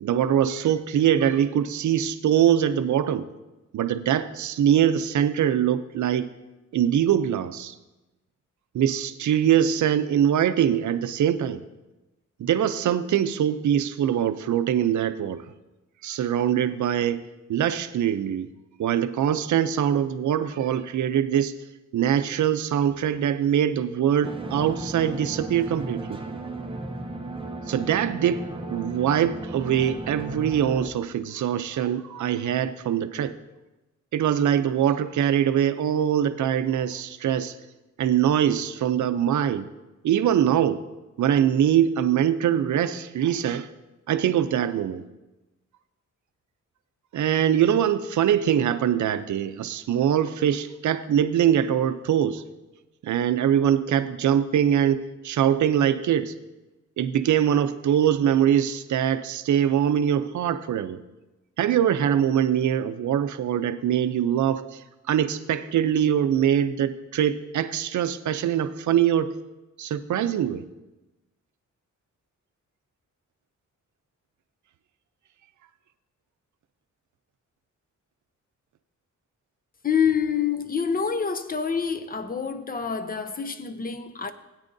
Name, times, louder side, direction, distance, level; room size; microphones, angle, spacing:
voice 1, 0.0-3.3 3.7-6.3 6.7-7.7 8.7-11.6 12.4-15.4 16.0-17.2 17.5-18.5 18.8-21.5 21.9-26.2 27.7-28.5 28.7-33.4 34.1-37.6 38.0-39.7 40.0-40.8 41.2-43.7 44.1-45.0 47.1-52.4 53.0-56.3 57.0-61.0 61.6-64.8 65.1-69.3 69.8-70.7, right 9 dB, 70° right, 0.5 m, -23 dB
sound 1, 24.2-30.9, right 2 dB, 15° right, 0.6 m, -35 dB
voice 2, 79.8-84.3, left 6 dB, 30° left, 0.4 m, -26 dB
17.0 x 9.0 x 2.6 m
wide cardioid pair, 180°, 30 cm